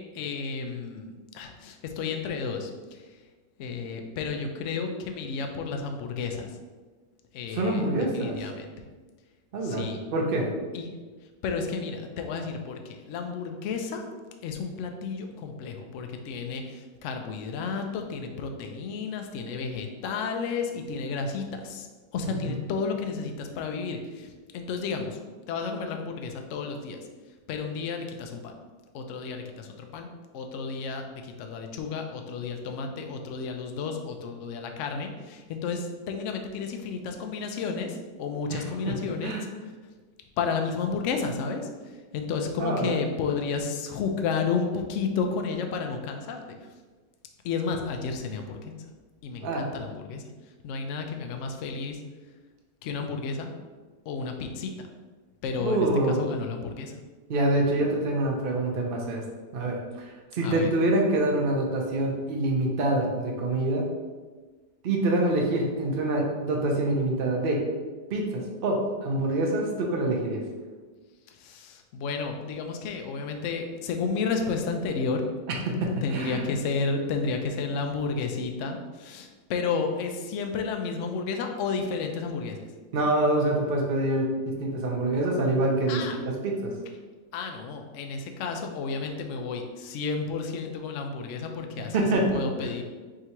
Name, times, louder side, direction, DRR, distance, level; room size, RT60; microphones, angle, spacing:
voice 1, 0.0-3.2 3.6-6.5 7.3-8.9 9.6-10.0 10.7-11.0 11.4-14.0 14.4-21.9 22.1-25.2 25.5-27.0 27.5-28.5 28.9-30.1 30.3-39.3 39.6-39.7 40.4-46.7 47.4-48.7 49.2-50.2 50.6-52.0 52.8-53.6 54.1-54.7 55.4-56.9 60.4-60.7 71.3-75.3 76.0-82.6 85.9-86.2 87.3-92.8, left 5 dB, 80° left, 4 dB, 0.6 m, -32 dB
voice 2, 7.5-8.4 9.5-9.9 10.1-10.5 22.5-22.6 38.5-38.9 39.2-39.4 42.6-43.0 49.4-49.6 55.6-56.2 57.3-59.2 59.5-63.9 64.8-67.6 68.1-70.4 75.7-76.4 82.9-86.7 91.8-92.4, right 1 dB, 90° right, 0 dB, 0.4 m, -26 dB
3.7 x 2.8 x 4.4 m, 1.4 s
omnidirectional pair, 1.8 m